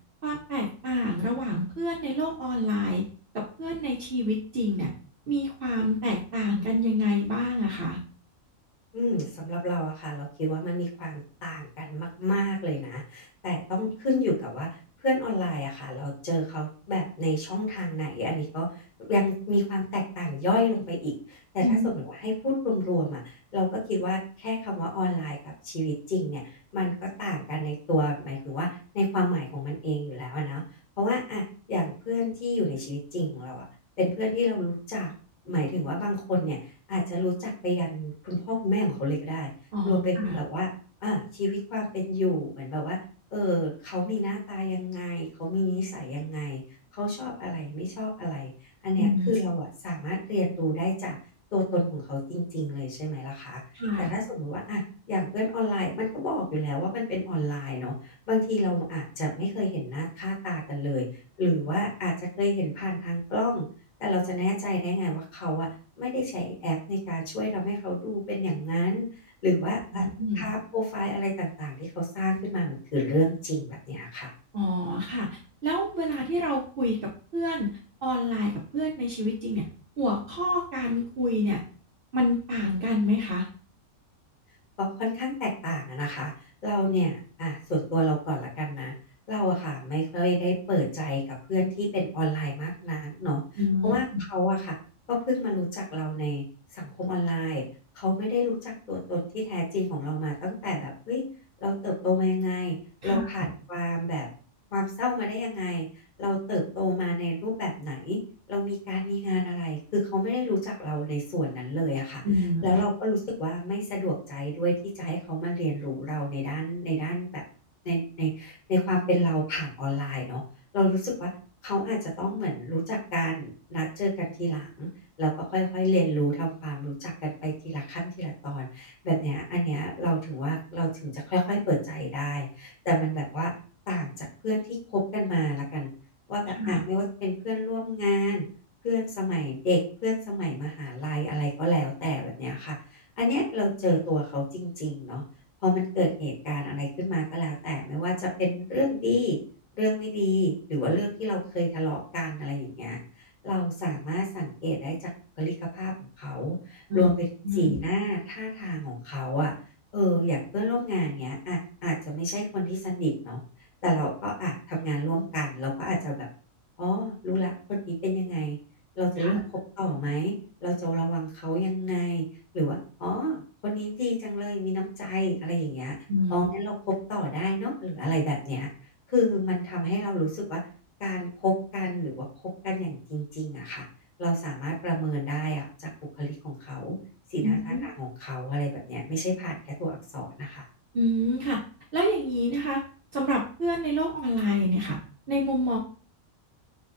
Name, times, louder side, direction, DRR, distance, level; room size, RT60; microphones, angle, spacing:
voice 1, 0.2-3.0 3.3-4.9 5.3-8.0 21.6-21.9 39.7-40.4 49.0-49.3 53.7-54.1 69.9-70.5 74.5-77.7 78.0-79.6 80.0-81.6 82.1-83.5 93.6-94.0 103.0-103.5 112.2-112.7 136.5-136.8 156.9-157.1 157.4-157.8 169.2-169.4 176.1-176.4 187.4-187.8 190.9-191.6 191.9-192.8 193.1-195.0 195.3-195.8, left 1 dB, 65° right, -2 dB, 0.5 m, -27 dB
voice 2, 8.9-14.7 15.0-18.7 19.1-25.4 25.6-26.4 26.7-30.6 31.0-33.6 34.0-35.1 35.5-36.6 36.9-39.5 39.8-40.7 41.0-43.0 43.3-46.6 46.9-48.5 48.8-51.2 51.5-53.6 54.0-54.8 55.1-61.0 61.4-63.6 64.0-65.7 66.0-69.1 69.4-70.1 70.4-74.3 84.8-86.3 86.6-88.9 89.3-91.2 91.5-93.4 93.8-94.0 94.3-94.7 95.1-96.4 96.7-97.6 98.0-101.2 101.6-102.7 103.0-104.3 104.7-105.8 106.2-108.2 108.5-112.2 112.6-117.4 117.8-120.4 120.7-121.3 121.6-124.9 125.2-133.5 133.9-135.9 136.3-138.4 138.8-145.2 145.6-149.4 149.7-155.1 155.4-157.2 157.6-159.5 159.9-163.4 163.8-166.3 166.8-168.6 169.0-169.4 169.8-170.3 170.6-172.2 172.5-175.9 176.3-178.7 179.1-180.6 181.0-182.2 182.6-183.8 184.2-185.9 186.2-187.0 187.3-190.6, left 1 dB, 40° left, -3 dB, 0.8 m, -29 dB
2.7 x 2.1 x 2.4 m, 0.39 s
omnidirectional pair, 1.4 m